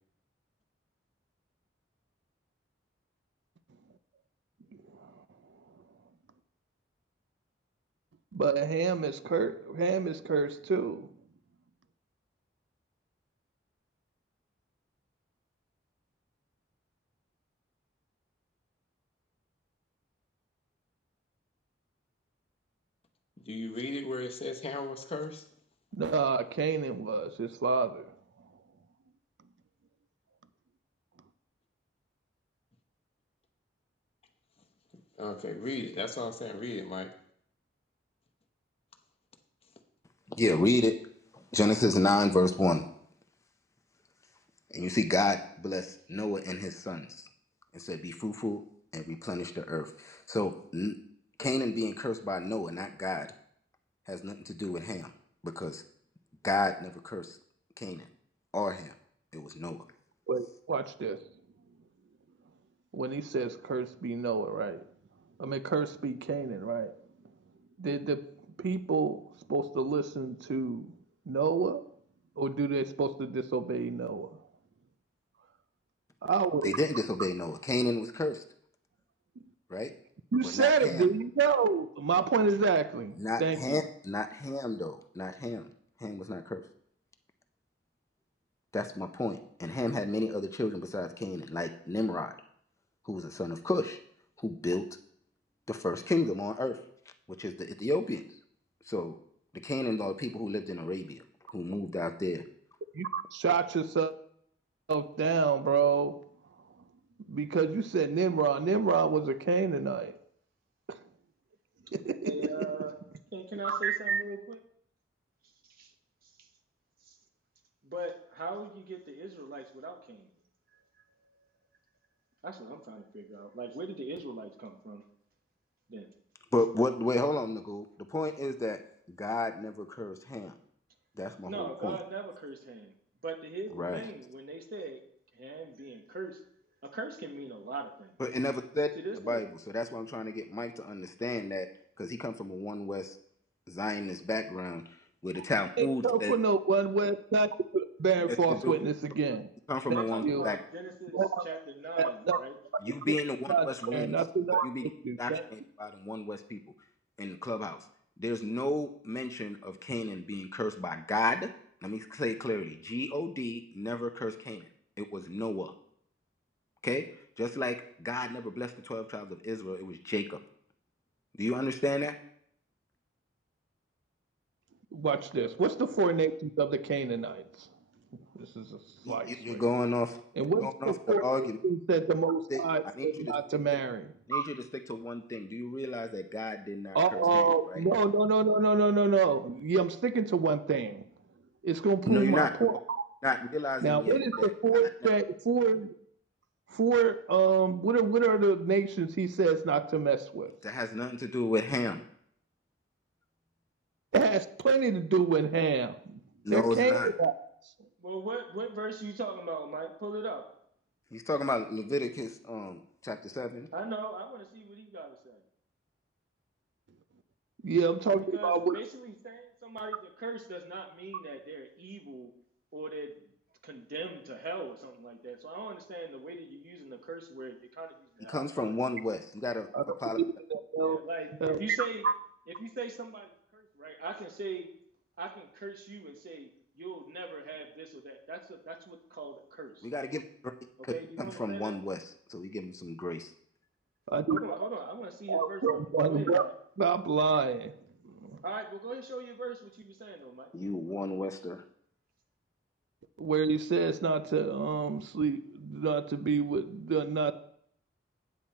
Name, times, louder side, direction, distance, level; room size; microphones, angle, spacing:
voice 1, 8.3-11.1 25.9-28.1 60.3-61.2 62.9-64.8 65.4-66.9 67.8-68.3 68.6-69.2 69.5-70.9 71.3-71.8 72.4-74.4 76.2-76.7 80.3-83.8 102.9-104.1 104.9-106.2 107.3-110.2 110.9-111.0 111.9-112.7 113.6-114.2 145.8-149.5 149.9-150.4 151.1-151.3 152.0-152.4 153.5-154.7 155.0-155.4 174.9-177.7 178.3-178.8 179.1-179.6 180.4-184.4 186.9-191.0 191.6-192.7 193.8-195.9 196.7-200.5 204.1-206.2 206.5-207.3 217.6-218.8 229.7-229.8 230.5-231.0 231.4-231.6 232.0-232.1 244.1-244.4 245.3-246.5 246.8-247.7 248.0-248.4 253.2-257.3, right 5 dB, 75° right, 0.4 m, -28 dB
voice 2, 23.4-25.4 35.2-37.1, left 2 dB, 35° left, 0.8 m, -36 dB
voice 3, 40.3-40.9 41.3-42.9 44.7-47.3 47.7-48.6 48.9-50.9 51.4-53.3 54.1-55.1 55.4-55.8 56.4-57.4 57.8-58.1 58.5-58.9 59.3-59.8 76.6-78.4 79.7-79.9 80.4-81.1 83.2-85.7 86.0-86.6 88.7-92.3 93.0-94.0 94.4-94.8 95.7-96.8 97.3-98.4 98.8-99.2 99.5-101.2 101.5-102.4 126.5-128.8 129.1-130.5 131.2-132.0 133.7-134.1 138.2-138.9 139.2-141.7 142.0-143.2 143.7-145.0 145.2-146.3 148.3-148.7 149.7-150.6 152.8-154.2 154.6-154.9 155.2-156.6 157.2-157.8 158.2-161.5 161.8-164.7 165.0-165.7 166.8-167.0 167.4-170.4 171.4-172.1 179.0-180.2 180.6-180.9 181.2-181.6 182.5-182.6 183.0-183.1 184.3-187.8 192.0-192.5 193.2-194.5 200.6-202.0 206.4-207.1 211.1-213.7 228.3-229.7 230.0-230.2 239.8-240.5 240.8-243.3 250.5-251.6, left 2 dB, 15° left, 0.5 m, -32 dB
voice 4, 112.2-113.0 113.3-114.6 115.8-115.9 116.4-116.5 117.1-117.2 117.8-120.3 121.2-121.4 122.4-125.0 125.9-126.1 131.4-132.9 133.2-135.0 135.3-136.4 136.8-138.2 139.0-139.4 148.6-148.9 149.9-151.2 151.4-152.6 175.4-175.8 179.7-179.8 208.0-210.5 213.7-215.4 218.3-222.3 222.7-223.1 223.6-228.7 230.8-232.1 232.5-234.7 235.2-236.5 236.8-239.9 240.9-241.8 244.3-246.5 248.4-250.5, right 3 dB, 55° right, 1.0 m, -40 dB
8.8 x 7.6 x 4.3 m
head